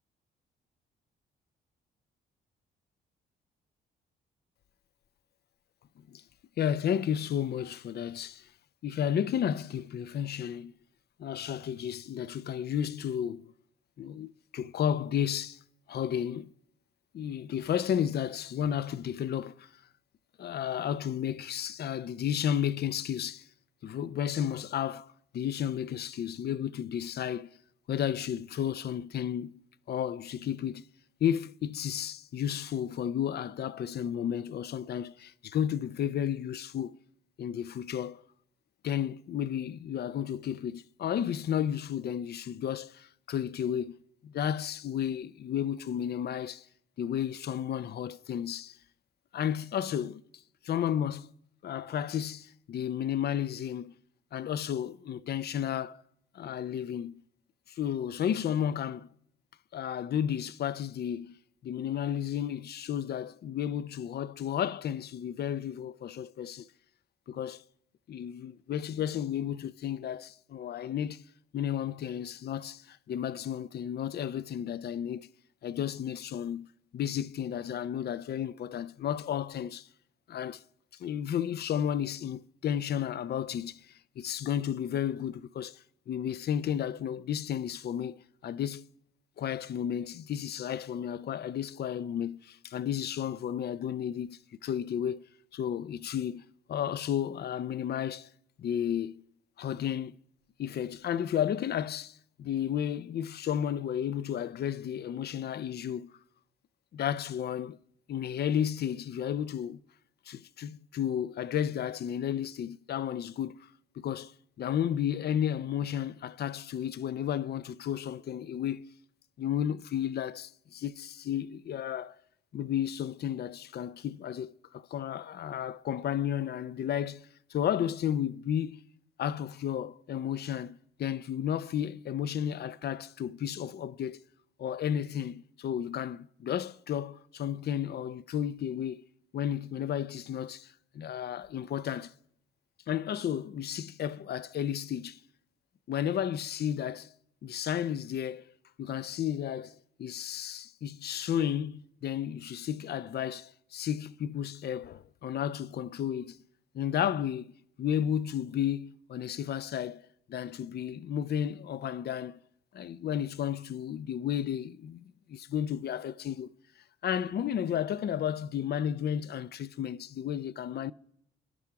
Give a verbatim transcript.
Yeah, thank you so much for that. If you are looking at the prevention uh, strategies that you can use to you know, to curb this hoarding, eh, the first thing is that one have to develop uh, how to make uh, the decision making skills. The person must have decision making skills, be able to decide whether you should throw something or you should keep it. If it is useful for you at that present moment, or sometimes it's going to be very, very useful in the future, then maybe you are going to keep it. Or if it's not useful, then you should just throw it away. That's way you're able to minimize the way someone hoard things. And also, someone must uh, practice the minimalism and also intentional uh, living. So, so if someone can uh, do this, practice the the minimalism, it shows that we're able to hurt to hurt things will be very difficult for such person, because you, such person will be able to think that, oh, I need minimum things, not the maximum thing, not everything that I need. I just need some basic thing that I know that's very important, not all things. And if, if someone is intentional about it, it's going to be very good, because we'll be thinking that, you know, this thing is for me at this quiet moment. This is right for me at, qui- at this quiet moment, and this is wrong for me. I don't need it. You throw it away. So it will also uh, minimize the hoarding effect. And if you are looking at the way, if someone were able to address the emotional issue, that's one in a early stage. If you're able to to, to to address that in an early stage, that one is good, because there won't be any emotion attached to it. Whenever you want to throw something away, you will feel that is it still, uh, maybe something that you can keep as a, a, co- a companion and the likes. So all those things will be out of your emotion. Then you will not feel emotionally attached to piece of object or anything. So you can just drop something or you throw it away when it whenever it is not uh, important. And also you seek help at early stage. Whenever you see that the sign is there, you can see that it's it's showing, then you should seek advice, seek people's help on how to control it. In that way, you're able to be on a safer side than to be moving up and down uh, when it comes to the way they it's going to be affecting you. And moving on, we are talking about the management and treatment, the way they can manage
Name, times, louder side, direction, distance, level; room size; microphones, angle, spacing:
voice 1, 6.6-8.5 8.8-10.7 11.2-13.5 14.0-15.6 15.9-16.5 17.1-19.7 20.4-23.5 23.8-27.5 27.9-30.8 31.2-37.0 37.4-38.2 38.8-46.7 47.0-48.8 49.3-50.2 50.6-51.3 51.6-53.9 54.3-56.0 56.3-57.2 57.7-59.1 59.7-66.7 67.3-67.6 68.1-71.2 71.5-75.3 75.6-76.7 76.9-79.9 80.3-80.6 81.0-83.9 84.2-88.8 89.4-95.2 95.5-96.4 96.7-98.3 98.6-99.2 99.6-100.1 100.6-106.1 106.9-107.8 108.1-109.8 110.3-113.6 114.0-114.3 114.6-118.9 119.4-122.2 122.5-128.8 129.2-134.2 134.6-139.0 139.3-142.1 142.9-145.2 145.9-147.1 147.4-148.4 148.8-156.4 156.7-157.5 157.8-162.4 162.7-166.5 167.0-170.9, left 9 dB, 55° left, 0.6 m, -33 dB
27.5 x 10.5 x 4.7 m
cardioid pair, 90°, 20 cm